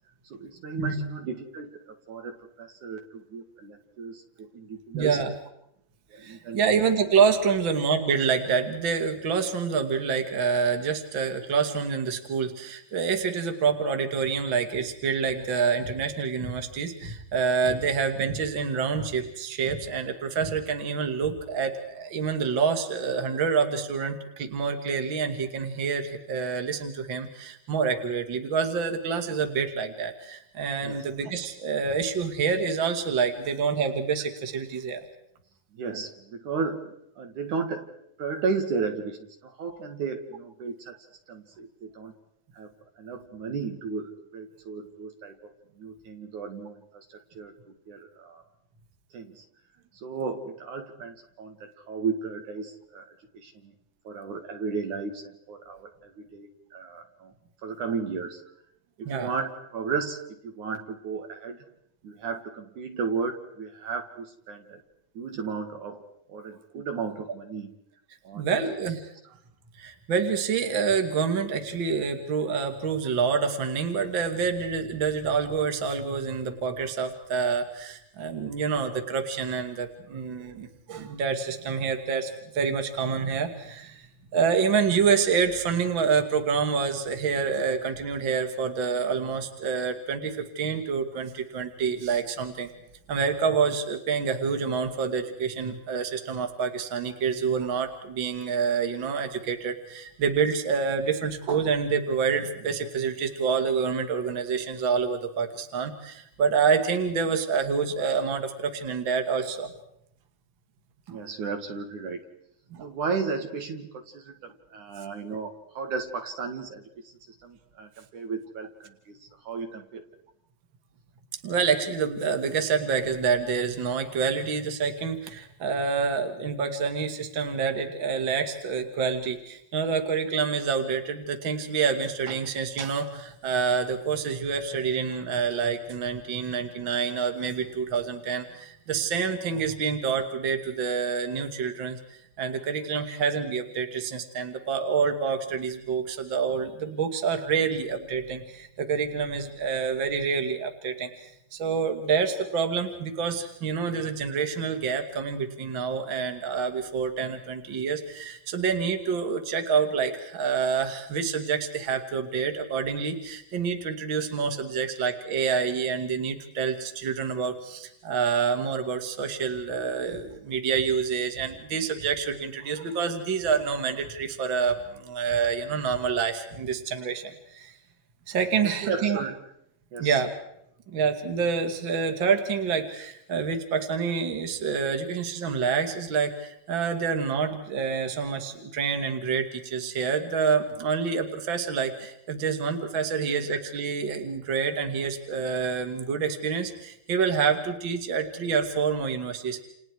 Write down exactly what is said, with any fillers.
So it's very much you know difficult uh, for a professor to give a lectures to individualized Yeah. than Yeah, even the classrooms are not built like that. The classrooms are built like uh, just uh, classrooms in the schools. If it is a proper auditorium, like it's built like the international universities, uh, they have benches in round shapes, shapes, and a professor can even look at even the last uh, hundred of the student cl- more clearly, and he can hear, uh, listen to him more accurately because the, the classes are built like that. And the yes. biggest uh, issue here is also like they don't have the basic facilities here. Yes, because uh, they don't prioritize their education. So how can they, you know, build such systems if they don't have enough money to build so those type of new things or new infrastructure to their uh, things? So it all depends upon that how we prioritize uh, education for our everyday lives and for our everyday, uh, you know, for the coming years. If you Yeah. want to progress, if you want to go ahead, you have to compete the world. You have to spend a huge amount of or a good amount of money on Well, uh, education system. well, you see, uh, government actually uh, pro- uh, approves a lot of funding, but uh, where did it, does it all go? It all goes in the pockets of the, um, you know, the corruption and the um, that system here. That's very much common here. Uh, even U S aid funding uh, program was here, uh, continued here for the almost uh, twenty fifteen to twenty twenty, like something. America was uh, paying a huge amount for the education uh, system of Pakistani kids who were not being, uh, you know, educated. They built uh, different schools and they provided basic facilities to all the government organizations all over the Pakistan. But I think there was a huge uh, amount of corruption in that also. Yes, you're absolutely right. So why is education considered, the, uh, you know, how does Pakistani's education system uh, compare with developed countries? How you compare them? Well, actually, the uh, biggest setback is that there is no equality. The second, uh, in Pakistani system, that it uh, lacks the equality. You know, the curriculum is outdated. The things we have been studying since, you know, uh, the courses you have studied in uh, like nineteen ninety-nine or maybe two thousand ten, the same thing is being taught today to the new children, and the curriculum hasn't been updated since then. The pa- old Park studies books or the old the books are rarely updating. The curriculum is uh, very rarely updating. So that's the problem because you know there's a generational gap coming between now and uh, before ten or twenty years. So they need to check out like uh, which subjects they have to update accordingly. They need to introduce more subjects like A I, and they need to tell children about uh, more about social uh, media usage, and these subjects should be introduced because these are now mandatory for a uh, you know normal life in this generation. Second Yes, you're thing, absolutely. Yes. yeah, yes. The uh, third thing, like uh, which Pakistani is, uh, education system lacks, is like uh, they are not uh, so much trained and great teachers here. The only a professor, like if there's one professor, he is actually great and he has um good experience. He will have to teach at three or four more universities.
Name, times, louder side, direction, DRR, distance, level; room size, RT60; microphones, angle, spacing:
voice 1, 0.2-5.2 6.1-6.6 30.8-31.1 35.7-37.9 38.2-41.0 41.3-42.1 42.5-45.5 45.8-48.4 49.1-49.4 49.9-53.1 53.3-53.7 54.0-57.3 57.6-58.4 59.0-61.6 62.0-64.8 65.1-66.0 66.3-67.7 68.2-68.5 111.1-112.2 112.8-120.0 178.6-179.3 179.9-180.2, right 5 dB, 60° right, 5 dB, 3.3 m, -34 dB
voice 2, 4.9-5.3 6.2-35.0 59.0-59.3 68.3-69.0 69.8-84.1 84.3-92.7 93.1-109.7 111.1-111.2 112.7-112.9 121.4-142.0 142.4-177.7 178.3-179.2 180.0-180.3 180.9-199.6, right 6 dB, 35° right, 6 dB, 2.8 m, -27 dB
30.0 x 29.5 x 4.8 m, 0.75 s
omnidirectional pair, 4.1 m